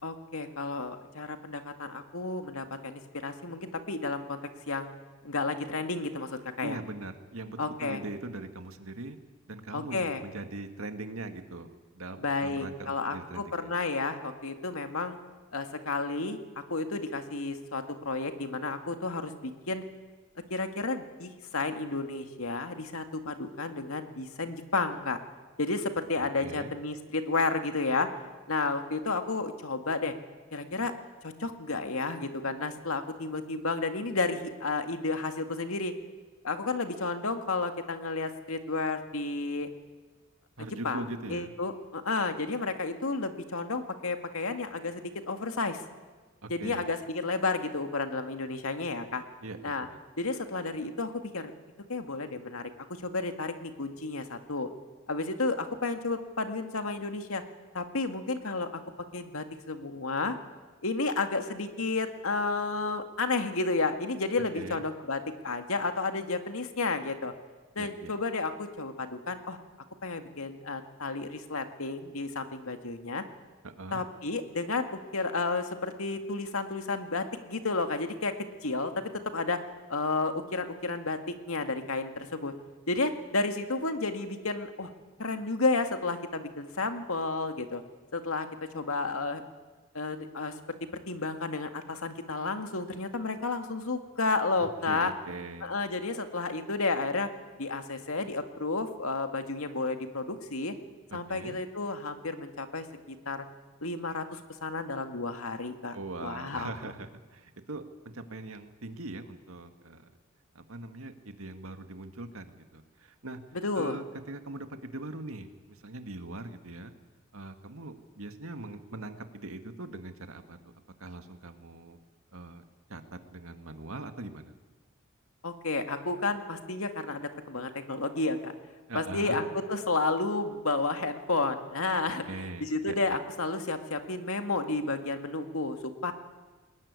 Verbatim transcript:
Oke, kalau cara pendekatan aku mendapatkan inspirasi mungkin tapi dalam konteks yang nggak lagi trending gitu maksud Kakak Iya ya? benar, yang betul-betul ide Oke. itu dari kamu sendiri dan kamu yang Oke. menjadi trending-nya gitu, dalam dalam Baik, rangka kalau untuk jadi aku trending. pernah ya waktu itu memang, eee, sekali aku itu dikasih suatu proyek di mana aku tuh harus bikin, eee, kira-kira desain Indonesia disatu padukan dengan desain Jepang, Kak. Jadi seperti ada Oke. Japanese streetwear gitu ya. Nah, waktu itu aku coba deh, kira-kira cocok nggak ya gitu kan. Nah, setelah aku timbang-timbang dan ini dari, eee, ide hasilku sendiri. Aku kan lebih condong kalau kita ngelihat streetwear di Eee, Harajuku Jepang gitu ya? itu heeh, jadi mereka itu lebih condong pakai pakaian yang agak sedikit oversize. Jadinya Oke. agak sedikit lebar gitu ukuran dalam Indonesianya ya, Kak. Iya Nah, iya. jadi setelah dari itu aku pikir, "Itu kayaknya boleh deh menarik." Aku coba deh tarik nih kuncinya satu, habis itu aku pengen coba paduin sama Indonesia. Tapi mungkin kalau aku pakai batik semua, ini agak sedikit, eee, aneh gitu ya. Ini jadi lebih Oke. condong ke batik aja atau ada Japanese-nya gitu. Nah, Iya iya. coba deh aku coba padukan, oh aku pengen bikin, eee, tali resleting di samping bajunya, Heeh. tapi dengan ukir eee, seperti tulisan-tulisan batik gitu loh, Kak. Jadi kayak kecil tapi tetep ada, eee, ukiran-ukiran batiknya dari kain tersebut. Jadinya dari situ pun jadi bikin, wah keren juga ya setelah kita bikin sampel gitu, setelah kita coba, eee eee, di eee, seperti pertimbangkan dengan atasan kita langsung, ternyata mereka langsung suka loh, Oke Kak. oke. Heeh, jadinya setelah itu deh akhirnya di-A C C, di-approve, eee, bajunya boleh diproduksi, sampai kita Oke. itu hampir mencapai sekitar lima ratus pesanan dalam dua hari, Kak. Wah, Wow. itu pencapaian yang tinggi ya untuk, eee, apa namanya, ide yang baru dimunculkan gitu. Nah, eee, Betul. ketika kamu dapat ide baru nih, misalnya di luar gitu ya, eee, kamu biasanya meng menangkap ide itu tuh dengan cara apa tuh? Apakah langsung kamu, eee, catat dengan manual atau gimana? Oke, aku kan pastinya karena ada perkembangan teknologi ya, Kak. Pasti Heeh. aku tuh selalu bawa handphone. Nah, Oke, di situ iya deh iya. aku selalu siap-siapin memo di bagian menuku supa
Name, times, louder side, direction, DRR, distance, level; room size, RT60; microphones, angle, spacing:
voice 1, 0.0-4.4 4.7-4.9 5.2-6.8 7.6-8.0 9.7-10.2 12.2-15.2 15.5-16.4 16.7-19.8 20.5-25.2 25.6-28.1 28.5-30.1 30.5-30.9 31.2-35.9 36.4-39.7 40.6-41.0 41.3-45.8 46.5-49.2 49.6-49.9 50.2-51.5 51.9-52.7 53.0-54.7 55.1-57.4 57.7-58.8 59.1-60.4 60.8-67.3 67.8-69.6 70.0-73.2 73.9-78.3 78.6-79.6 79.9-82.5 82.9-84.9 85.2-87.8 88.1-89.4 89.9-90.5 91.1-95.1 95.6-97.3 97.6-100.7 101.1-103.5 103.8-106.7 113.6-114.0 125.4-128.5 128.9-136.1, left 3 dB, 85° left, 7 dB, 2.1 m, -32 dB
voice 2, 6.6-9.2 9.5-13.7 26.2-26.7 40.6-41.5 46.4-47.0 49.4-50.0 64.5-64.9 67.8-68.1 73.6-74.1 94.6-95.7 101.1-101.6 105.9-107.8 108.1-110.1 110.5-113.4 113.8-116.9 117.3-120.6 121.0-122.0 122.3-122.6 122.9-124.5 128.9-129.4 132.3-133.2, right 2 dB, 80° right, 7 dB, 1.9 m, -41 dB
20.5 x 19.5 x 9.7 m, 1.3 s
head